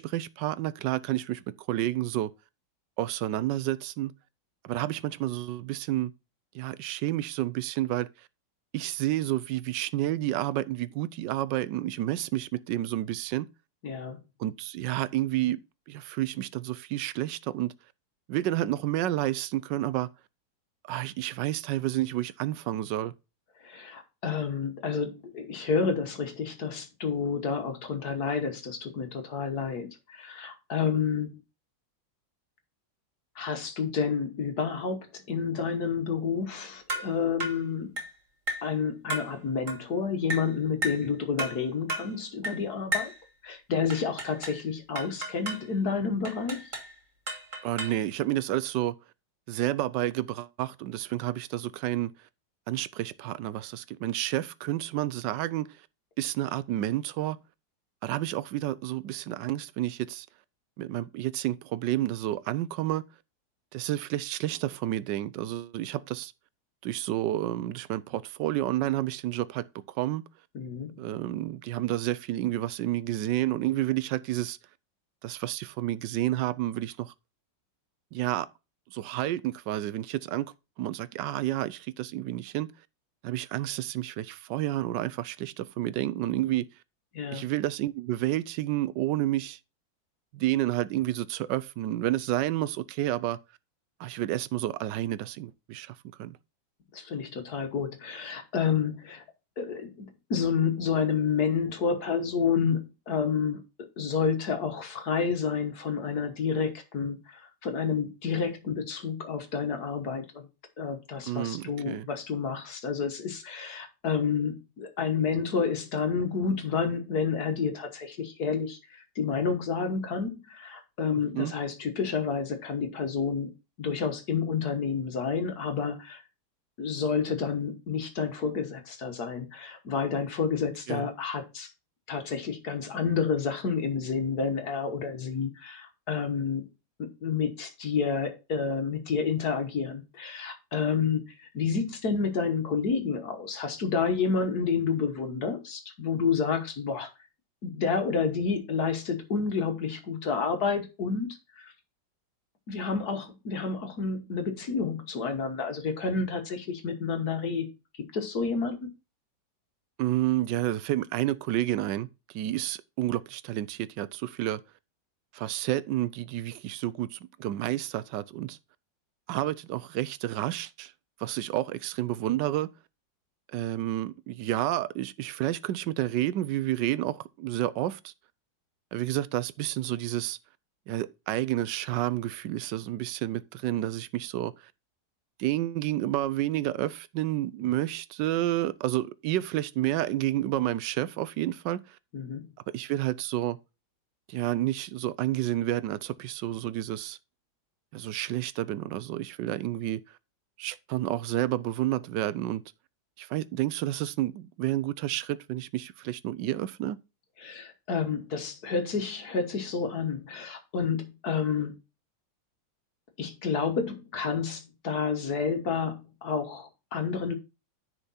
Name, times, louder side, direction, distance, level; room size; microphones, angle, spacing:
voice 1, 0.0-2.3 3.0-4.1 4.6-6.1 6.5-8.1 8.7-13.5 14.4-15.6 15.9-17.7 18.3-20.1 20.8-23.1 47.6-48.9 49.5-52.1 52.7-55.7 56.2-57.4 58.0-60.3 60.8-63.0 63.7-66.3 66.8-70.2 71.0-74.6 75.2-77.1 78.1-78.5 78.9-82.7 83.2-86.7 87.3-89.6 90.3-93.4 94.0-96.4 111.3-112.1 121.3-121.5 130.9-131.1 160.0-162.1 162.3-164.6 165.3-168.6 169.3-170.9 171.2-172.7 173.5-178.1 178.9-180.4 180.9-184.5 185.4-192.0 192.7-193.6 194.3-197.2 197.9-200.0 200.6-202.6 203.2-207.0, right 14 dB, 75° right, 1.2 m, -30 dB
voice 2, 13.8-14.2 23.6-31.4 33.4-37.9 38.6-43.1 43.4-46.6 70.6-70.9 87.1-87.4 96.9-99.2 99.6-102.8 103.1-103.6 104.0-110.5 110.8-123.5 123.8-126.2 126.8-131.7 132.1-136.7 137.2-147.1 147.6-151.7 152.7-157.7 158.1-158.9 192.1-192.4 207.4-211.8 213.2-217.3, left 6 dB, 55° left, 1.6 m, -29 dB
sound 1, 36.9-37.1 37.4-37.6 38.0-38.2 38.5-38.7 39.1-39.3 39.7-39.9 40.3-40.5 40.8-41.1 41.4-41.6 41.9-42.1 42.4-42.6 42.9-43.2 43.9-44.6 45.0-45.7 46.3-46.9 47.3-48.0, right 1 dB, 40° right, 3.0 m, -34 dB
9.9 x 4.6 x 4.1 m
omnidirectional pair, 2.1 m